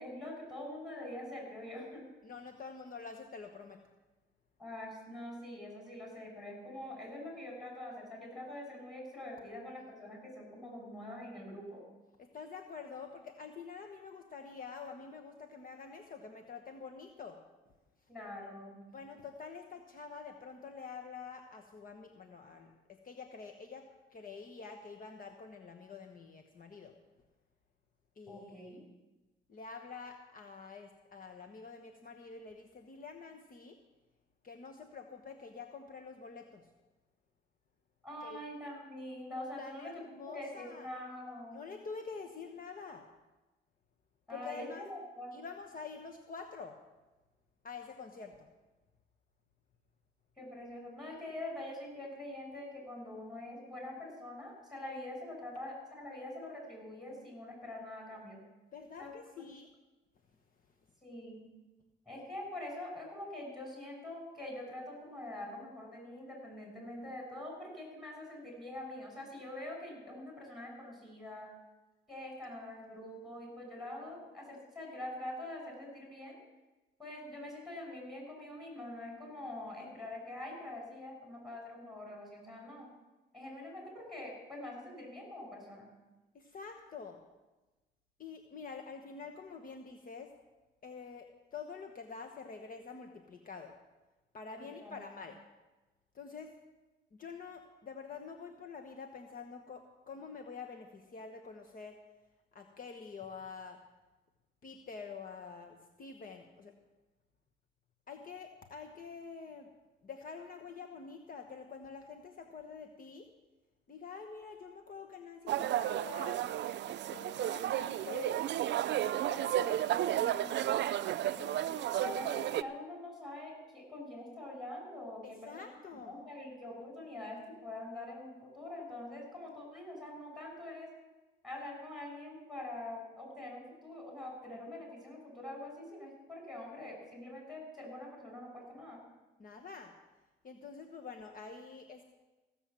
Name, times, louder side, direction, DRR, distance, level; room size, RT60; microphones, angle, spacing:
voice 1, 0.0-2.0 4.6-11.8 18.1-18.8 28.3-28.8 38.0-41.6 44.3-45.4 50.4-58.4 59.0-59.1 61.0-61.5 62.1-71.5 72.1-76.4 77.0-82.9 83.3-85.9 94.6-95.0 121.5-125.6 125.9-130.9 131.4-139.0, left 1 dB, ahead, 1 dB, 6.0 m, -45 dB
voice 2, 2.2-3.8 12.2-17.4 18.9-23.8 24.1-26.9 28.2-28.7 29.5-33.8 34.4-36.6 38.2-38.4 39.6-40.9 41.5-43.0 44.3-44.8 45.3-46.7 47.6-48.5 58.7-59.7 86.3-87.2 88.2-90.3 90.8-93.7 94.3-95.4 96.1-96.5 97.1-102.0 102.5-103.8 104.6-106.7 108.1-109.7 110.0-113.3 113.9-116.4 116.8-118.4 119.0-120.6 121.3-121.6 125.2-126.1 139.4-139.9 140.4-142.0, left 5 dB, 45° left, 4 dB, 1.1 m, -47 dB
sound 1, 115.5-122.6, right 12 dB, 60° right, 0.4 m, -32 dB
15.5 x 7.2 x 7.4 m, 1.1 s
cardioid pair, 90°, 20 cm